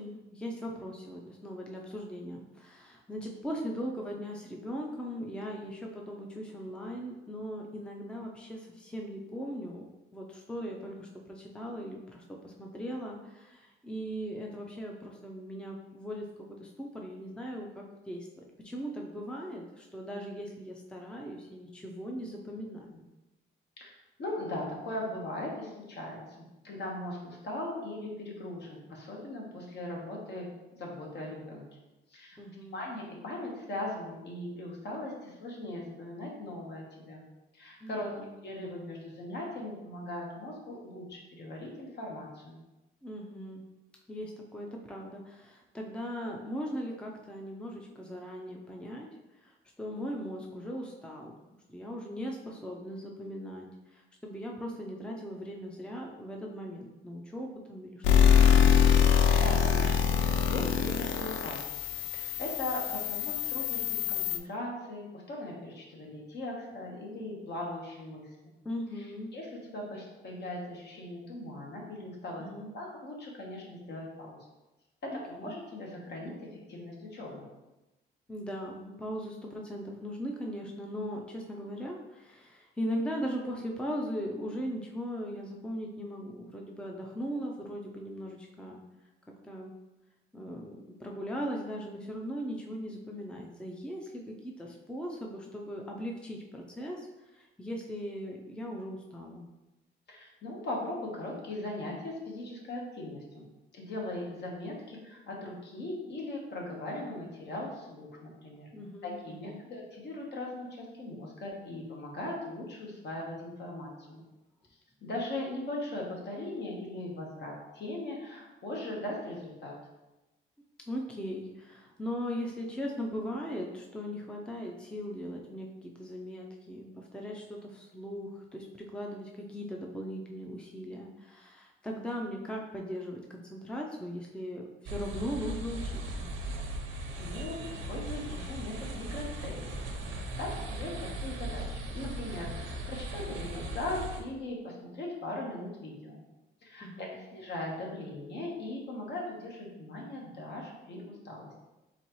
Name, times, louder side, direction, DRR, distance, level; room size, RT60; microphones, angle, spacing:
voice 1, 0.0-9.8 10.1-23.0 32.4-32.9 37.8-38.3 43.0-43.6 44.1-49.1 49.4-51.4 51.7-58.2 68.6-69.3 72.4-72.7 75.1-75.5 78.3-88.8 89.4-89.7 90.3-99.5 108.7-109.6 120.9-136.3 140.7-140.9 146.8-147.2, equal, 5° left, 0 dB, 0.5 m, -39 dB
voice 2, 23.8-31.6 32.1-32.4 32.7-37.2 37.5-38.1 38.4-42.6 59.3-61.7 62.1-68.5 68.9-74.4 75.0-76.4 76.7-77.5 100.1-103.4 103.7-108.7 109.0-114.2 115.0-119.7 136.9-139.8 140.4-146.2 146.6-151.5, left 1 dB, 60° left, -1 dB, 1.3 m, -39 dB
sound 1, 58.0-64.4, left 8 dB, 85° left, 0.5 m, -24 dB
Sloane Square - Fountain in middle of square, 134.9-144.2, right 1 dB, 85° right, 0.8 m, -38 dB
4.1 x 3.8 x 3.1 m, 1.0 s
cardioid pair, 90°, 20 cm